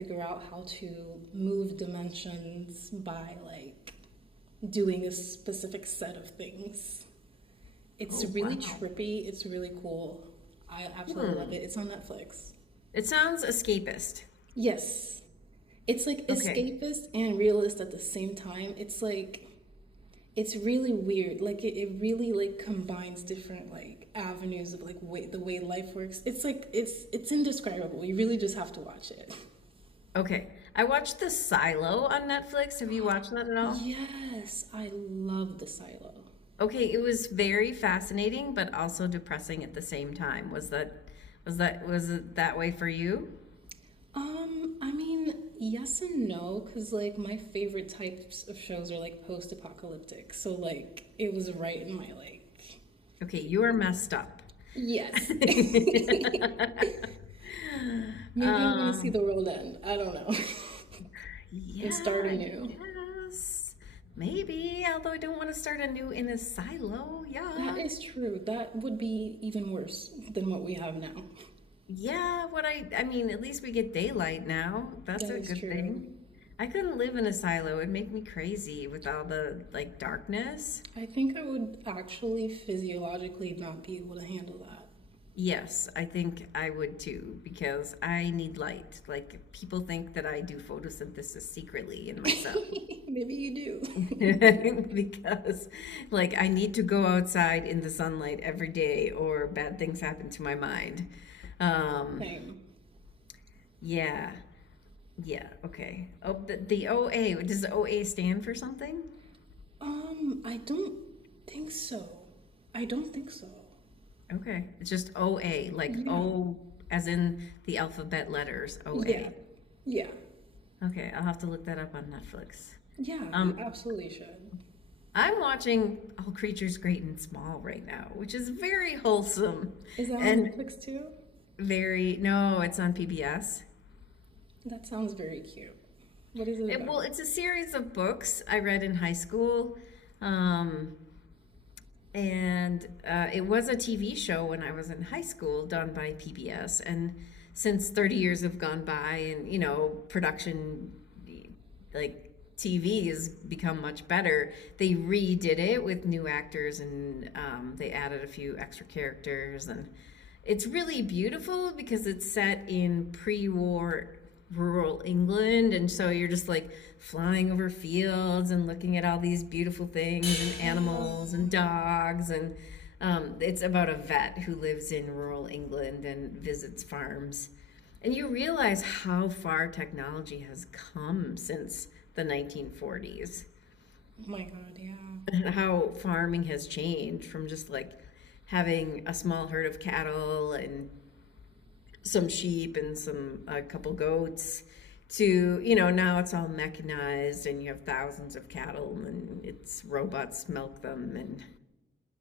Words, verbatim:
figure out how to move dimensions by like doing a specific set of things. It's oh, really wow. trippy. It's really cool. I absolutely hmm. love it. It's on Netflix. It sounds escapist. Yes. It's like okay. escapist and realist at the same time. It's like, it's really weird. Like it, it really like combines different like avenues of like way, the way life works. It's like, it's it's indescribable. You really just have to watch it. Okay. I watched The Silo on Netflix. Have you watched that at all? Yes. I love The Silo. Okay. It was very fascinating, but also depressing at the same time. Was that, was that, was it that way for you? Um, I mean, yes and no, because like my favorite types of shows are like post-apocalyptic, so like it was right in my like. Okay, you are messed up. Yes. Maybe um, I want to see the world end. I don't know. Yeah, and start anew. Yes, maybe. Although I don't want to start anew in a silo. Yeah, that is true. That would be even worse than what we have now. Yeah, what I I mean, at least we get daylight now. That's that a good true. thing. I couldn't live in a silo. It'd make me crazy with all the like darkness. I think I would actually physiologically not be able to handle that. Yes, I think I would too, because I need light. Like people think that I do photosynthesis secretly in myself. Maybe you do. Because like I need to go outside in the sunlight every day or bad things happen to my mind. Um, Same. Yeah. Yeah. Okay. Oh, the, the O A, does the O A stand for something? Um, I don't think so. I don't think so. Okay. It's just O A, like yeah. O as in the alphabet letters, O A. Yeah. Yeah. Okay. I'll have to look that up on Netflix. Yeah, um, you absolutely should. I'm watching All Creatures Great and Small right now, which is very wholesome. Is that on Netflix too? Very, no, it's on P B S. That sounds very cute. What is it about? It, well, it's a series of books I read in high school. Um, and uh, it was a T V show when I was in high school done by P B S. And since thirty years have gone by and, you know, production, like, T V has become much better. They redid it with new actors and um, they added a few extra characters, and it's really beautiful because it's set in pre-war rural England, and so you're just like flying over fields and looking at all these beautiful things and animals and dogs, and um, it's about a vet who lives in rural England and visits farms, and you realize how far technology has come since the nineteen forties. Oh my God, yeah. And how farming has changed from just like having a small herd of cattle and some sheep and some a couple goats to, you know, now it's all mechanized and you have thousands of cattle and it's robots milk them, and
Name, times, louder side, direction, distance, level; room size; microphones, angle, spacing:
voice 1, 0.0-3.7 4.6-7.1 8.0-10.3 10.7-12.4 14.6-15.2 15.9-19.5 20.4-29.5 32.9-33.2 33.6-36.2 44.1-52.8 53.3-53.5 54.7-56.4 56.8-57.0 57.4-57.5 58.3-61.0 61.8-62.8 67.6-71.5 75.1-76.0 80.9-84.9 92.2-94.4 102.2-102.6 109.8-111.1 111.5-112.3 112.7-113.7 115.9-116.3 118.9-119.3 119.9-120.2 123.0-124.5 130.0-131.2 134.6-135.7 136.3-137.0 170.6-171.6 184.2-185.2, right 2 dB, 30° right, 1.2 m, -34 dB
voice 2, 8.1-8.8 11.1-11.6 12.9-14.2 16.3-16.6 30.1-30.5 30.7-33.8 36.6-40.9 41.5-43.3 53.2-54.3 54.7-54.8 55.1-55.8 56.6-56.7 57.4-59.1 61.0-62.4 62.7-67.8 71.9-76.1 76.6-80.8 85.4-92.3 94.0-102.2 103.8-104.4 105.2-109.1 114.3-116.6 116.9-119.2 120.8-122.7 123.3-123.5 125.1-130.5 131.6-133.6 136.7-139.7 140.2-140.9 142.1-151.5 151.9-152.1 152.6-164.1 164.5-177.5 178.0-181.9 182.2-183.4 185.3-187.9 188.5-190.9 192.0-201.5, left 8 dB, 85° left, 1.0 m, -31 dB
sound 1, 170.2-173.4, left 3 dB, 35° left, 7.5 m, -40 dB
27.0 x 11.0 x 9.0 m
wide cardioid pair, 170°, 18 cm